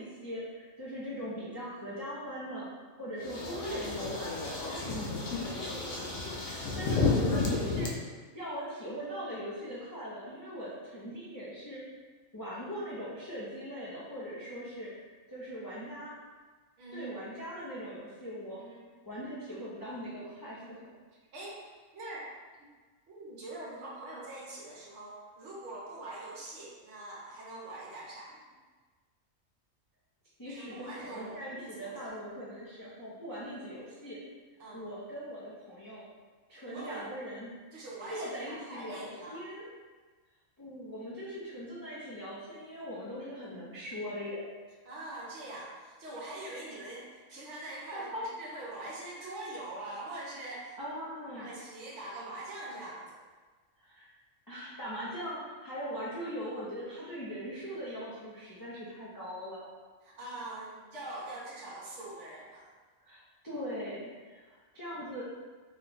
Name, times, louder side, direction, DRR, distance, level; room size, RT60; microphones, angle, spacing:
voice 1, 0.0-2.7 3.0-7.9 8.3-11.8 12.3-14.9 15.3-16.1 16.9-18.6 19.1-20.9 30.4-34.2 34.7-36.0 36.5-37.5 38.1-39.7 40.6-44.5 47.9-48.2 50.8-51.5 53.8-54.1 54.5-59.7 63.0-65.2, equal, 30° left, -9 dB, 0.4 m, -40 dB
sound 1, 3.2-7.9, left 4 dB, 70° left, 0.9 m, -32 dB
voice 2, 16.8-17.2 18.6-18.8 21.3-22.3 22.6-22.7 23.1-28.3 30.4-32.0 34.6-34.8 36.5-37.1 37.7-39.4 44.9-50.7 51.3-53.1 60.0-62.7, right 2 dB, 65° right, -5 dB, 1.1 m, -43 dB
3.0 x 2.2 x 3.8 m, 1.4 s
omnidirectional pair, 1.4 m